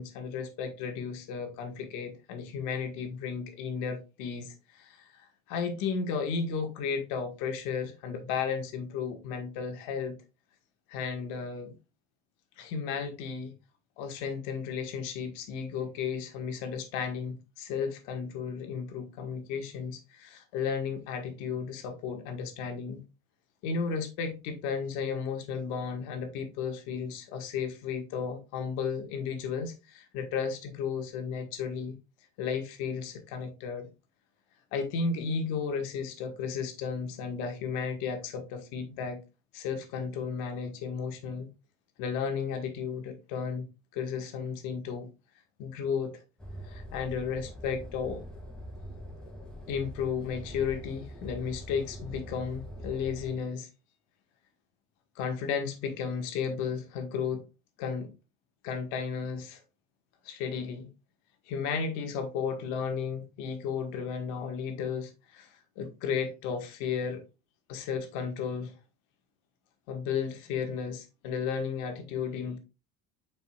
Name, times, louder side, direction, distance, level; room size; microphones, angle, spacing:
voice 1, 0.0-10.2 10.9-11.7 12.6-13.5 14.0-23.0 23.6-31.9 32.4-33.9 34.7-39.2 39.5-41.5 42.0-43.7 43.9-45.1 45.6-46.2 46.6-48.2 49.7-53.7 55.2-57.4 57.8-58.1 58.6-59.6 60.2-60.9 61.5-67.2 67.7-68.8 69.9-72.6, left 6 dB, 80° left, 1.7 m, -34 dB
sound 1, 46.4-53.4, equal, ahead, 2.6 m, -43 dB
7.3 x 5.4 x 2.4 m
cardioid pair, 125°, 31 cm